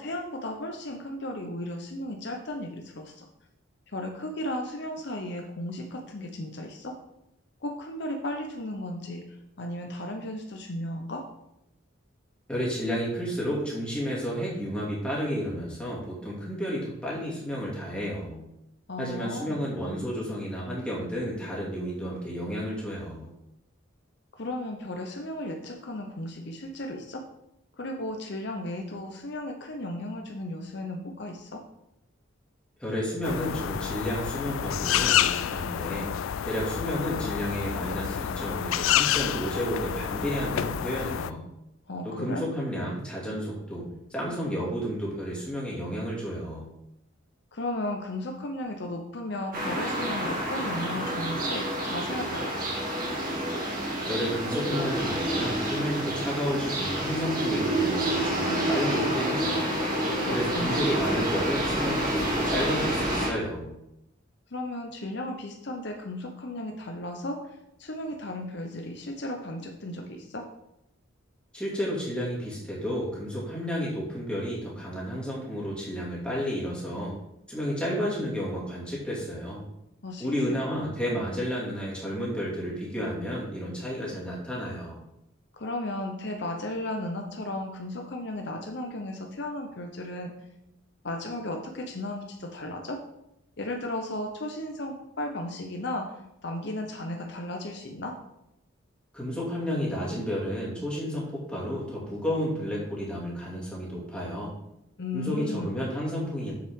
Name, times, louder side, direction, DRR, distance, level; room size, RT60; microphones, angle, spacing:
voice 1, 0.0-3.3 3.9-6.9 7.6-9.2 9.6-11.2 18.9-19.7 24.3-27.2 27.8-31.6 41.9-42.4 47.5-52.7 60.3-60.9 64.5-70.5 80.0-80.6 85.5-90.3 91.0-93.0 93.6-98.1 105.0-105.8, left 1 dB, 55° left, 3 dB, 0.7 m, -35 dB
voice 2, 12.5-18.4 19.0-23.3 32.8-36.1 36.5-41.4 42.0-46.7 54.1-59.6 60.3-63.7 71.5-77.2 77.5-79.6 80.2-85.0 99.1-104.5 105.1-106.5, equal, 5° left, -6 dB, 2.3 m, -31 dB
sound 1, 33.2-41.3, left 10 dB, 75° left, 0.3 m, -28 dB
sound 2, 49.5-63.3, right 1 dB, 40° right, 1.9 m, -28 dB
7.4 x 7.3 x 3.6 m, 0.83 s
head